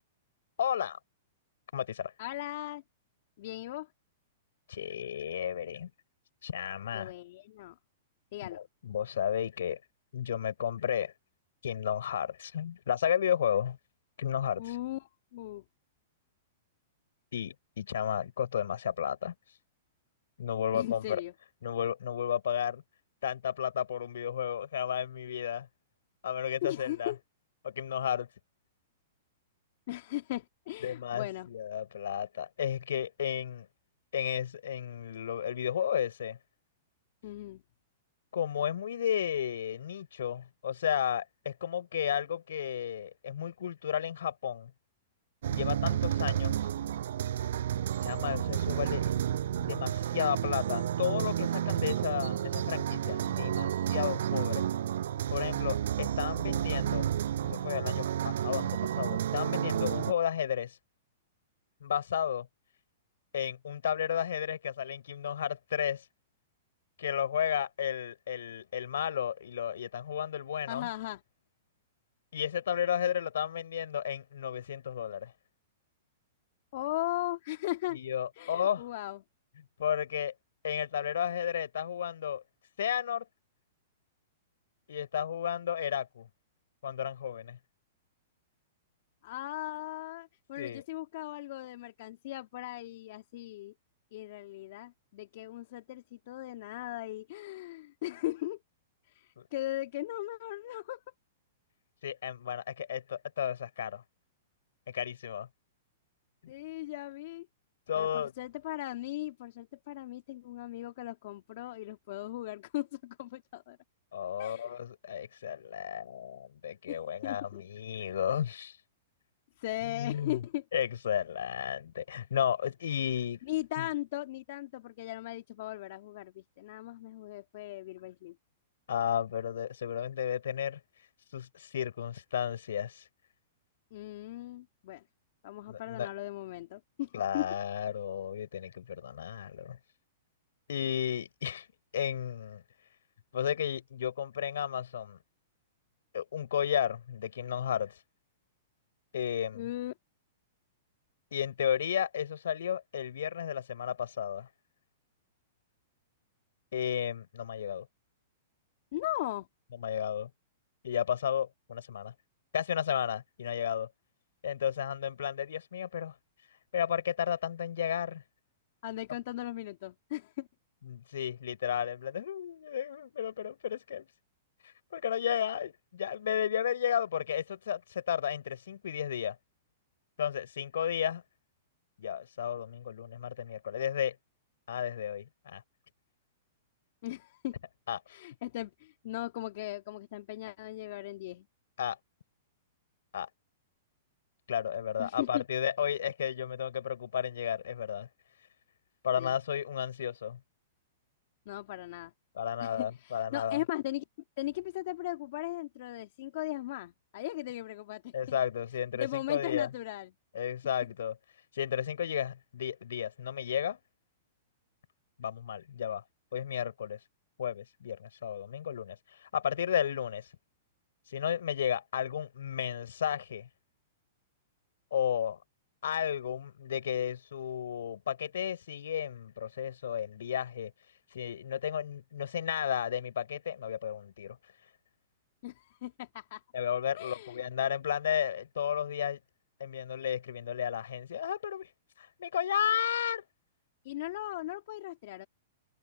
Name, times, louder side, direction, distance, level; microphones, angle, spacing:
voice 1, 0.6-1.0 1.7-2.1 4.7-5.9 6.4-7.1 8.5-9.8 10.1-11.1 11.6-13.8 14.2-14.6 17.3-19.3 20.4-21.2 21.6-22.8 23.2-25.7 26.2-27.1 27.6-28.3 30.8-33.7 34.1-36.4 38.3-44.7 45.5-46.7 48.0-54.6 55.3-57.1 57.4-60.8 61.8-62.5 63.3-66.1 67.0-70.9 72.3-75.3 77.9-78.9 79.8-80.3 80.6-82.4 82.8-83.3 84.9-86.3 86.8-87.6 90.6-90.8 99.4-99.5 102.0-104.0 104.9-105.5 106.4-106.5 107.9-108.3 114.1-118.8 119.8-120.4 120.7-123.4 123.8-123.9 128.9-130.8 131.3-133.0 135.7-136.1 137.1-139.8 140.7-141.7 141.9-142.6 143.3-145.2 146.1-148.0 149.1-149.6 151.3-154.5 156.7-157.9 159.8-160.3 160.8-162.1 162.5-163.9 164.4-166.2 166.7-168.2 170.8-174.1 174.6-179.4 180.2-181.2 182.0-184.2 184.7-185.6 187.9-188.2 191.8-192.0 193.1-193.3 194.5-198.1 199.0-200.4 202.4-203.6 208.1-209.7 210.3-211.2 211.5-213.8 215.2-216.0 216.3-217.0 217.4-219.0 219.2-220.3 221.1-223.5 224.9-225.4 225.8-230.7 231.1-234.4 236.5-239.2 239.6-241.7 242.0-243.2, left 9 dB, 75° left, 7.0 m, -33 dB
voice 2, 2.2-2.8 3.4-3.9 6.9-7.8 8.3-8.6 14.6-15.6 20.7-21.3 26.6-27.2 29.9-31.5 37.2-37.6 70.7-71.2 76.7-78.0 78.4-79.2 89.2-93.7 94.1-98.6 99.1-101.0 106.5-107.5 108.0-113.8 114.4-114.8 116.9-117.6 119.6-120.6 123.5-128.4 133.9-135.0 135.4-137.5 149.5-149.9 158.9-159.5 168.8-170.5 187.0-187.6 188.1-191.5 195.0-195.4 199.2-199.4 201.5-202.1 202.6-204.0 204.4-208.4 208.9-210.1 235.4-236.4 237.0-237.4 243.8-245.3, left 16 dB, 60° left, 2.4 m, -38 dB
sound 1, 45.4-60.1, right 10 dB, 70° right, 7.1 m, -31 dB
hypercardioid pair, 125°, 0 cm